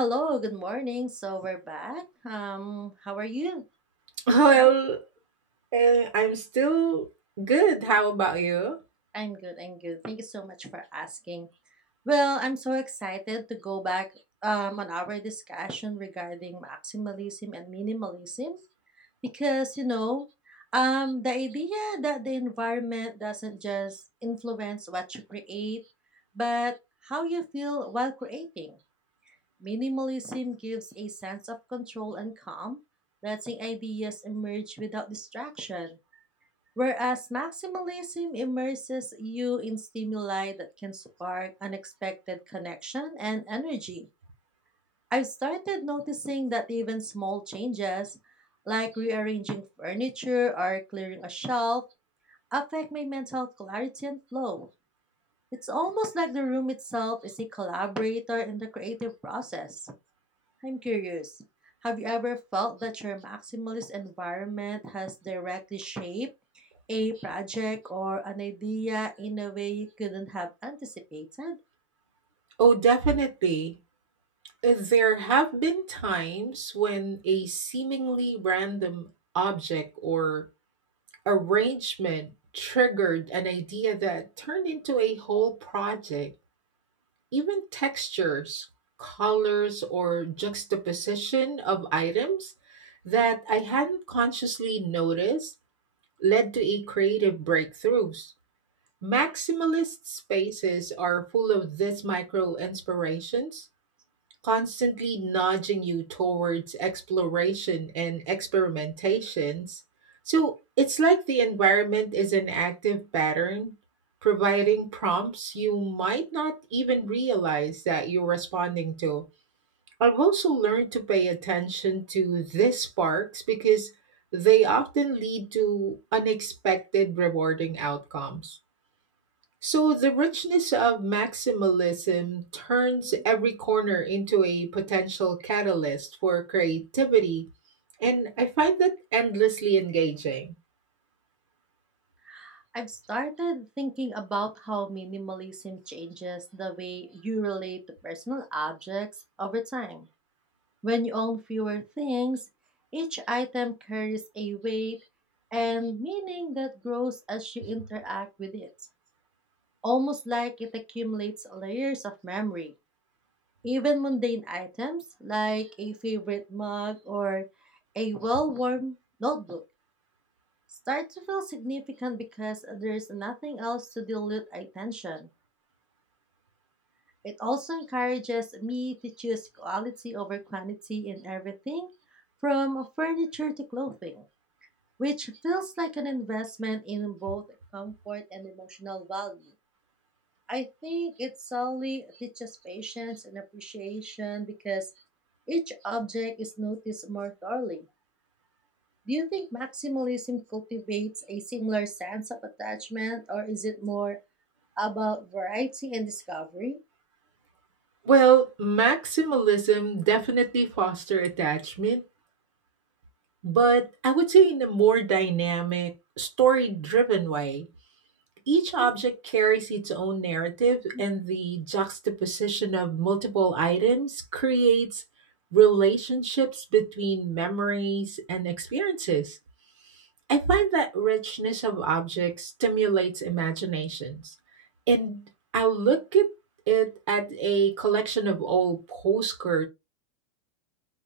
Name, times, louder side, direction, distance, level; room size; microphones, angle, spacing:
voice 1, 0.0-3.6 4.6-5.0 7.8-8.0 9.1-11.5 12.1-14.1 14.4-18.6 19.0-19.1 19.3-25.8 26.4-26.7 27.0-28.7 29.6-32.8 33.2-36.0 36.8-40.6 40.8-44.1 45.1-48.1 48.7-51.8 52.5-54.7 55.6-59.9 60.6-61.3 61.8-66.3 66.9-71.6 133.0-133.2 142.2-149.1 149.4-150.1 150.8-152.4 152.9-155.0 155.5-158.7 159.8-162.7 163.6-167.4 167.9-168.9 169.2-169.6 170.9-175.3 177.2-181.9 182.4-184.2 185.0-187.4 187.7-189.5 190.5-194.9 195.5-197.8 199.1-202.2 202.6-204.2 204.8-206.8 218.8-218.9 229.1-229.2, right 1 dB, 5° right, 0.4 m, -32 dB
voice 2, 4.3-5.0 5.7-7.1 7.4-8.8 72.6-73.8 74.6-79.1 79.3-80.4 81.3-86.3 87.3-88.6 89.0-92.5 93.0-95.5 96.2-98.3 99.0-103.6 104.4-109.8 110.3-113.7 114.2-119.2 120.0-123.9 124.3-128.6 129.6-137.4 138.0-140.5 208.0-212.0 213.4-215.9 216.2-217.6 218.5-225.0 225.5-229.4 230.3-234.2 234.9-236.3 236.7-239.6, right 6 dB, 85° right, 1.3 m, -25 dB
4.2 x 2.5 x 2.4 m
supercardioid pair, 165°, 16 cm